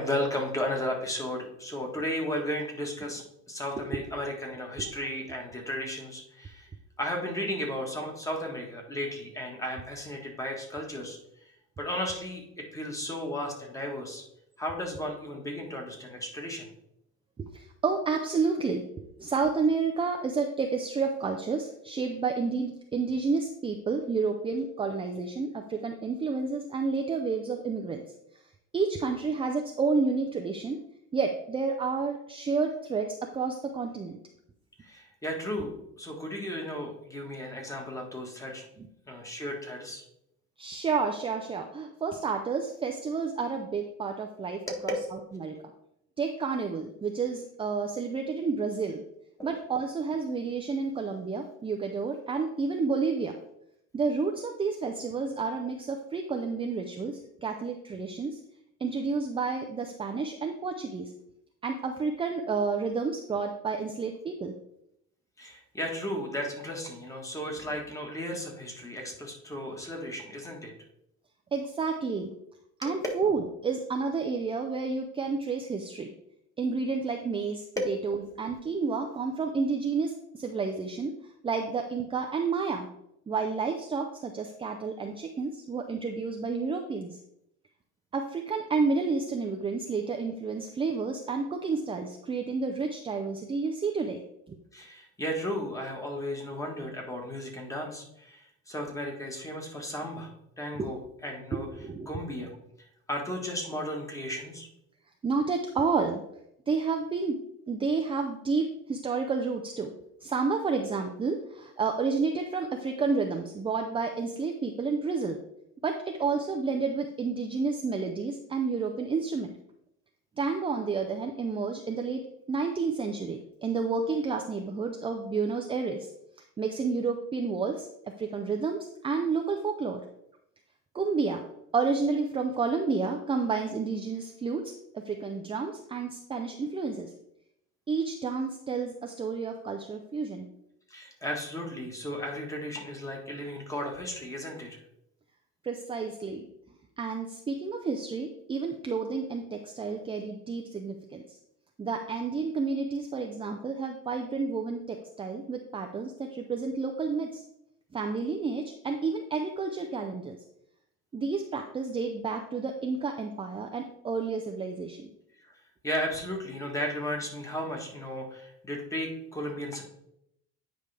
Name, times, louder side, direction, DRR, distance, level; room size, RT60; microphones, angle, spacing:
voice 1, 0.0-6.7 7.0-11.2 11.5-14.2 14.6-16.7 34.8-38.6 39.1-40.0 44.7-44.9 49.4-49.5 65.4-70.7 72.8-73.1 77.8-77.9 94.7-100.3 100.6-102.5 103.1-104.7 140.9-144.8 165.4-165.5 165.8-169.8, left 1 dB, 10° left, 1 dB, 1.6 m, -35 dB
voice 2, 17.4-18.9 19.2-28.0 28.7-30.8 31.1-34.2 38.8-38.9 40.6-44.9 45.3-45.6 46.2-49.0 49.4-53.3 53.9-58.4 58.8-61.1 61.6-64.5 71.5-72.3 72.8-76.1 76.6-81.1 81.4-82.9 83.3-87.2 88.1-94.2 94.5-94.6 100.8-100.9 101.5-102.3 105.2-106.2 106.7-107.4 107.7-109.9 110.2-115.4 115.8-119.5 120.4-122.2 122.5-126.1 126.6-127.9 128.2-130.0 130.9-131.4 131.7-137.1 137.9-140.5 145.6-146.5 147.0-151.4 151.8-157.4 157.9-160.4 161.1-165.1, right 4 dB, 20° right, 3 dB, 0.5 m, -30 dB
9.4 x 5.0 x 3.4 m, 0.78 s
cardioid pair, 135°, 29 cm